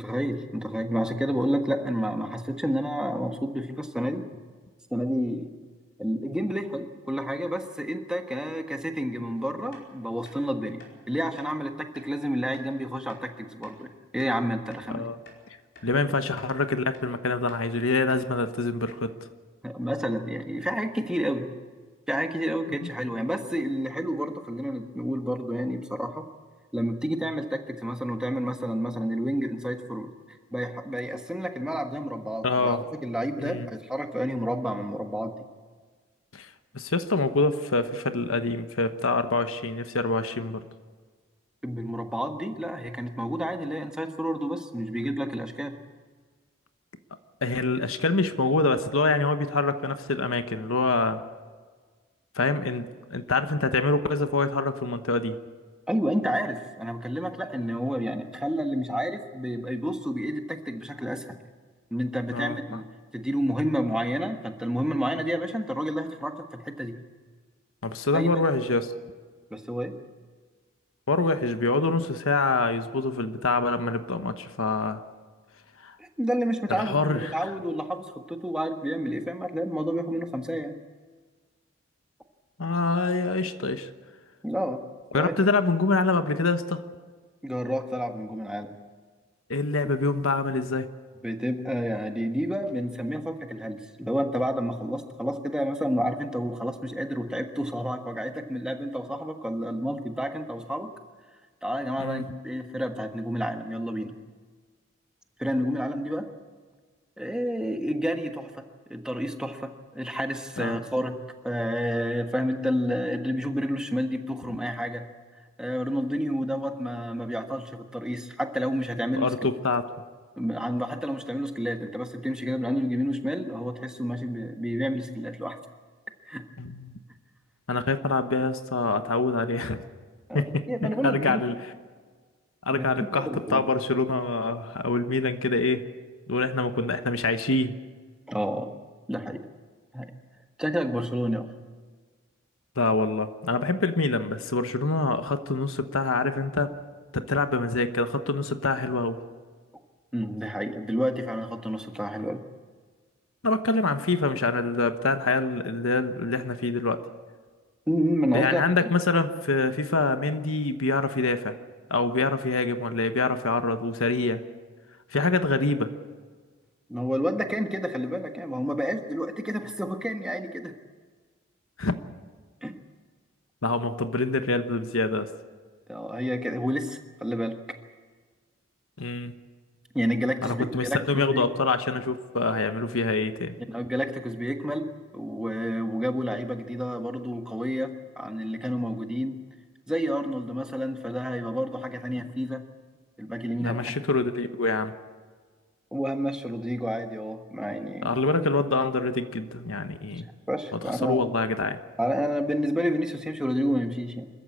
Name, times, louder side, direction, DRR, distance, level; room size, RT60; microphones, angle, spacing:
voice 1, 0.0-4.2 4.9-5.5 6.0-15.1 19.6-21.5 22.1-26.2 26.7-35.3 41.6-45.8 55.9-61.2 61.9-62.8 63.1-67.0 68.1-68.4 69.5-69.9 76.0-80.7 84.4-84.8 85.1-85.4 87.4-88.8 91.2-100.9 101.6-104.1 105.4-106.3 107.2-108.6 108.9-115.1 115.6-119.3 120.4-125.6 126.2-126.4 130.3-131.4 132.7-133.7 138.3-138.7 139.1-139.4 139.9-140.1 140.6-141.5 150.1-152.4 157.9-158.9 166.9-170.7 172.6-172.8 175.9-177.6 179.9-181.4 183.7-184.9 185.1-189.4 189.9-192.6 193.2-193.9 195.9-198.2 200.5-201.3 202.0-204.3, equal, 5° right, 5 dB, 1.4 m, -30 dB
sound 1, 9.7-9.9 10.2-10.4 10.8-10.9 11.4-11.5 11.9-12.1 12.5-12.7 13.1-13.2 13.6-13.8 14.2-14.9 15.2-15.4 15.7-15.9 16.4-16.5 16.9-17.1 17.5-17.7 18.1-18.3 18.5-18.6 18.9-19.1, left 3 dB, 55° left, 4.9 m, -51 dB
voice 2, 15.8-19.1 22.8-22.9 32.4-32.8 33.4-33.7 36.3-36.5 36.7-40.6 47.4-51.2 52.4-55.4 62.3-62.6 67.8-68.9 71.1-75.0 75.8-76.0 76.7-77.4 82.6-83.9 85.1-86.8 89.5-90.9 102.0-102.2 110.6-110.8 119.1-119.8 126.6-127.0 127.7-129.8 130.3-130.6 131.0-131.5 132.6-135.9 136.3-137.8 142.8-146.7 147.1-149.2 153.4-157.1 158.3-161.6 161.9-164.4 165.1-165.9 171.8-172.0 173.6-175.3 179.0-179.3 180.4-183.6 193.6-194.9 198.0-200.3 201.0-201.8, left 3 dB, 80° left, 10 dB, 1.2 m, -25 dB
25.5 x 14.0 x 8.6 m, 1.5 s
head